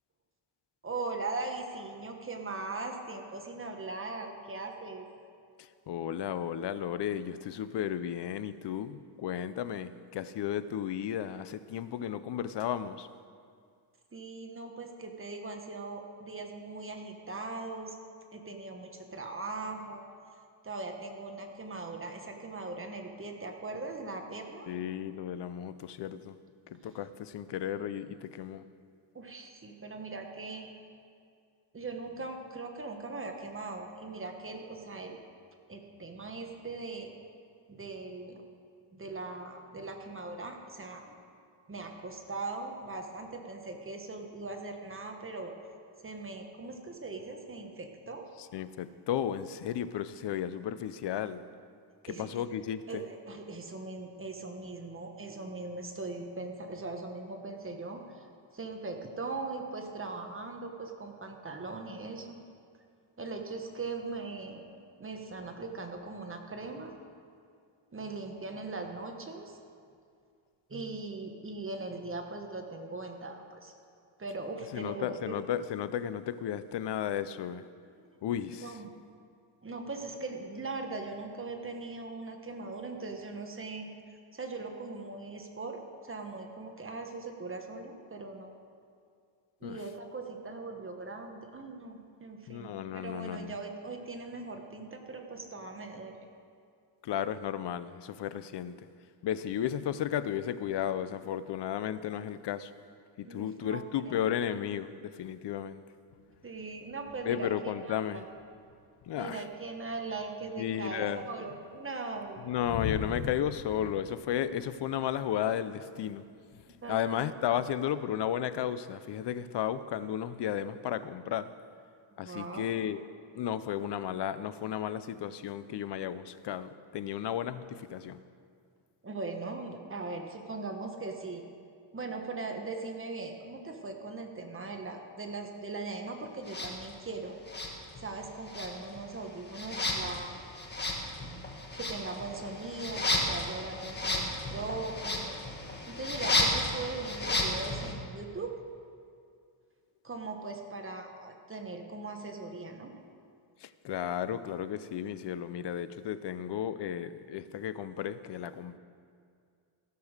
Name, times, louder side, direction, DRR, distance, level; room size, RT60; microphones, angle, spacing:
voice 1, 0.8-5.0 14.1-18.0 18.3-20.0 20.6-24.7 29.1-30.7 31.7-35.2 35.7-37.1 37.7-38.4 38.9-41.2 41.7-45.5 46.0-48.3 52.1-52.4 52.9-58.3 58.5-62.4 63.2-64.6 65.0-66.9 67.9-69.6 70.7-73.7 74.2-75.4 78.0-78.1 78.6-78.9 79.6-83.9 84.3-88.5 89.6-96.2 103.2-104.2 106.4-108.3 109.1-112.4 116.8-117.2 122.2-122.7 129.0-131.4 131.9-137.4 138.0-140.4 141.2-141.4 141.7-145.4 145.9-148.5 150.0-153.0, right 3 dB, 25° right, 3 dB, 1.2 m, -40 dB
voice 2, 5.9-13.1 24.7-26.3 26.7-28.6 48.4-51.4 52.0-53.0 74.7-77.6 78.2-78.8 89.6-89.8 92.5-93.5 97.0-98.8 99.2-102.7 103.2-105.8 107.2-108.2 109.1-109.5 110.6-111.2 112.4-116.2 116.9-121.5 122.2-123.0 123.3-128.2 153.6-158.8, left 10 dB, 55° left, 14 dB, 0.6 m, -34 dB
sound 1, 106.1-107.5 107.8-107.9 108.1-110.9 111.5-117.0, left 8 dB, 85° left, 0.9 m, -42 dB
sound 2, 136.5-136.7 137.5-138.2 138.5-147.9, left 2 dB, 20° left, 1.7 m, -33 dB
15.0 x 7.0 x 6.5 m, 2.3 s
cardioid pair, 120°, 50 cm